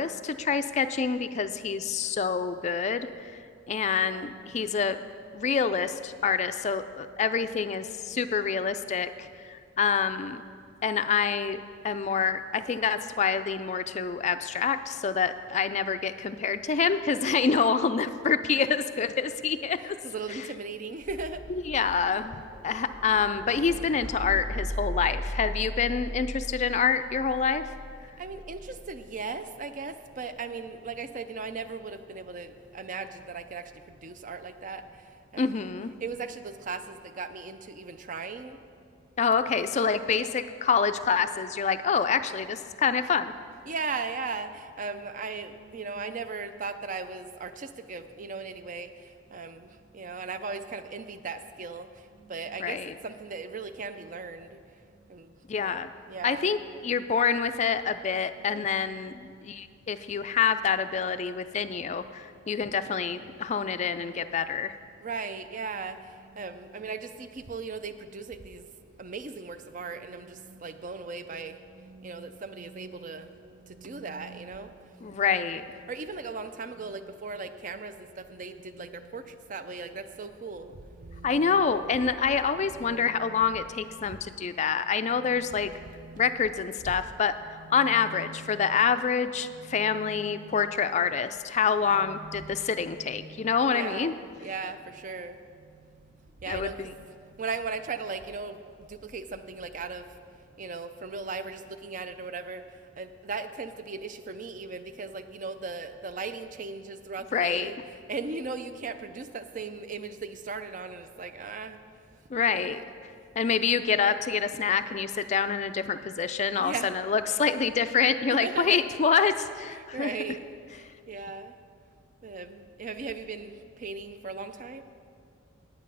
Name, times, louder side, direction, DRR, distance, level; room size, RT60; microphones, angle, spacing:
voice 1, 0.0-3.3 3.7-5.0 5.3-10.4 10.8-20.0 20.3-20.5 21.5-22.4 22.6-27.6 35.4-35.9 39.2-43.3 52.6-52.9 55.5-55.9 56.2-56.6 56.8-64.8 75.0-75.6 81.2-85.7 86.2-94.1 96.5-96.9 107.3-107.7 112.3-112.9 113.4-120.1, left 6 dB, 35° left, 11 dB, 0.3 m, -27 dB
voice 2, 19.8-21.4 28.2-35.5 36.0-38.6 40.2-40.3 43.7-55.8 56.1-56.5 58.4-58.6 59.8-60.1 62.4-62.6 65.0-75.5 75.8-83.6 84.0-84.4 85.1-86.5 87.4-89.0 89.4-90.6 91.8-94.1 94.4-98.6 98.9-100.2 100.6-102.6 103.0-107.8 108.1-111.8 112.6-112.8 116.6-116.9 118.3-118.8 119.7-121.5 122.2-124.8, right 4 dB, 40° right, 10 dB, 0.5 m, -38 dB
sound 1, 21.0-36.9, equal, 5° right, 1.3 m, -40 dB
9.6 x 9.0 x 5.5 m, 2.2 s
head